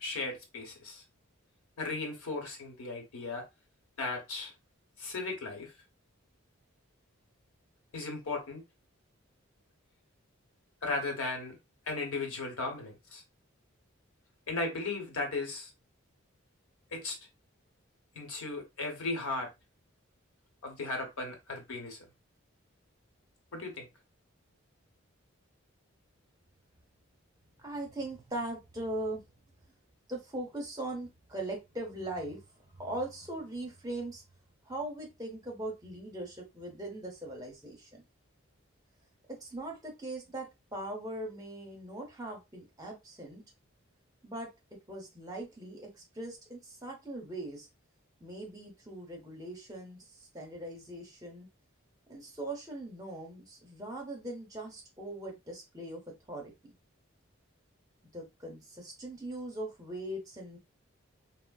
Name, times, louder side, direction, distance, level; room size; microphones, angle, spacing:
voice 1, 0.0-1.0 1.8-3.5 4.0-4.5 5.0-5.7 7.9-8.6 10.8-11.6 11.9-13.2 14.5-15.7 16.9-17.2 18.1-19.5 20.6-22.0 23.5-23.9, left 3 dB, 85° left, 0.9 m, -36 dB
voice 2, 27.6-29.3 30.1-34.2 34.6-38.0 39.3-43.4 44.2-44.5 44.9-47.7 48.2-51.5 52.1-56.7 58.1-60.6, right 1 dB, 15° right, 0.7 m, -40 dB
3.6 x 2.0 x 2.2 m
head